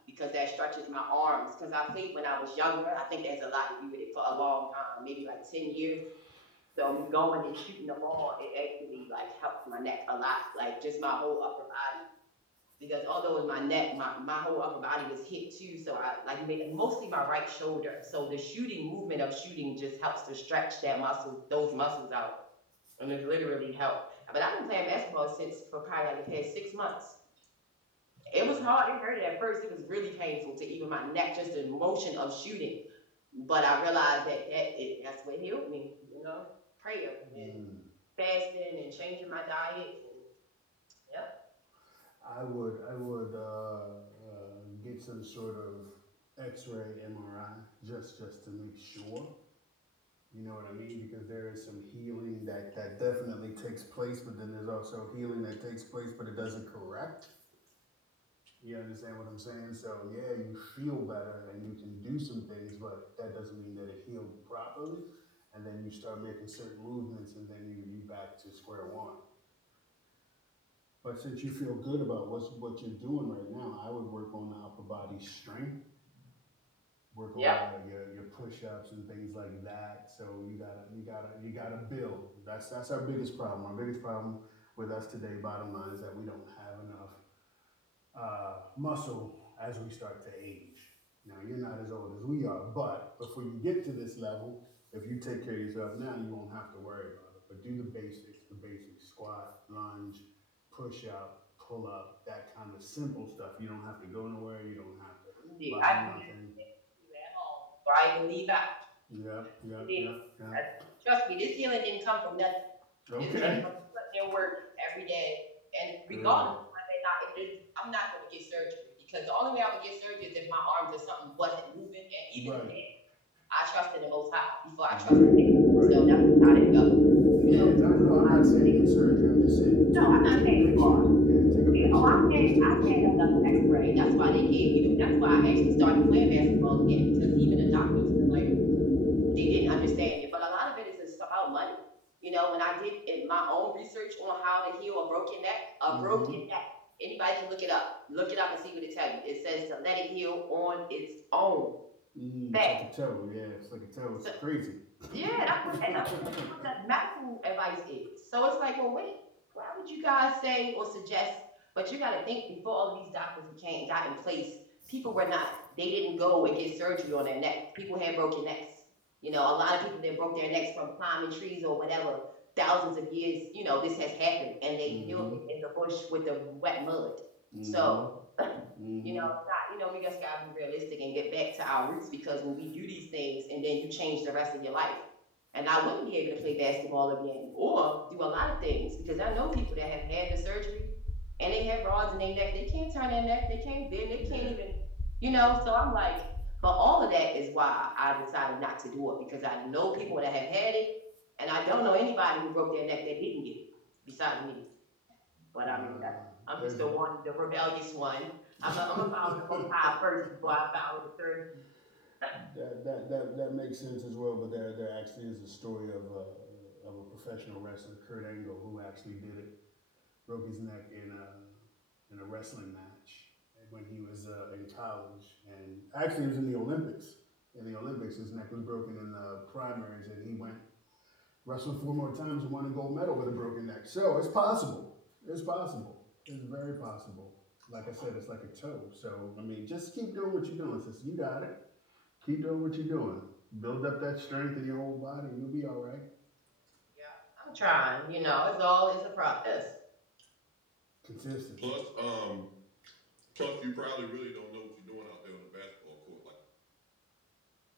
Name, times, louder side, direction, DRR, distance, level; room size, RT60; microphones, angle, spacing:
voice 1, 0.2-6.0 6.8-11.9 12.8-22.3 23.0-24.0 24.3-25.5 25.8-26.4 26.7-26.9 28.3-32.7 33.3-36.4 36.8-37.6 38.2-40.2 41.1-41.3 77.3-77.6 105.4-106.3 107.1-107.6 107.9-108.7 109.9-110.0 110.5-110.6 111.0-112.5 113.2-113.3 114.1-114.5 114.8-115.4 115.7-116.5 116.7-117.5 117.8-118.7 119.1-122.4 122.7-122.8 123.5-125.1 125.9-126.9 127.4-127.7 128.2-128.3 129.9-131.0 131.7-138.4 139.4-141.8 142.2-146.6 147.0-147.8 148.1-151.0 151.3-151.7 152.5-152.7 155.1-156.2 156.6-158.1 158.3-159.1 159.5-161.3 161.8-163.3 163.6-164.4 164.9-165.5 165.8-168.6 169.2-172.2 172.6-177.1 177.7-178.0 178.4-178.6 179.0-184.9 185.5-190.9 191.4-194.7 195.2-196.1 196.6-200.8 201.4-203.5 204.1-204.6 205.5-206.1 206.5-208.3 208.6-210.2 210.4-211.4 212.2-212.3 247.0-249.6, equal, 65° right, -1 dB, 3.0 m, -32 dB
voice 2, 5.9-6.6 7.5-7.6 8.1-8.3 9.0-9.1 28.4-28.6 37.2-37.9 41.7-46.0 46.4-49.3 50.3-57.1 58.6-65.0 65.5-69.2 71.0-75.7 77.1-87.2 88.1-90.9 91.2-94.5 94.9-100.2 100.7-101.3 101.6-105.3 105.7-106.5 109.1-110.9 113.1-113.7 116.1-116.5 122.3-122.7 124.9-125.3 125.7-126.0 127.4-133.2 145.9-146.4 152.1-156.7 164.8-165.0 174.8-175.4 177.5-178.1 178.8-179.3 194.2-194.5 195.2-195.5 205.6-207.0 208.6-210.8 211.7-219.5 220.3-221.6 222.1-223.2 223.6-227.1 227.5-230.6 231.4-234.9 235.2-235.9 236.3-237.3 237.7-241.5 242.2-243.2 243.5-246.0 251.0-251.6, equal, 20° right, -2 dB, 4.1 m, -40 dB
sound 1, 125.1-140.1, left 1 dB, 20° left, 0.7 m, -22 dB
sound 2, 188.4-196.9, equal, 80° left, 1.3 m, -37 dB
voice 3, 251.6-252.4 252.8-253.0 253.3-256.3, right 1 dB, 85° right, -2 dB, 6.0 m, -40 dB
14.5 x 11.0 x 4.0 m, 0.62 s
head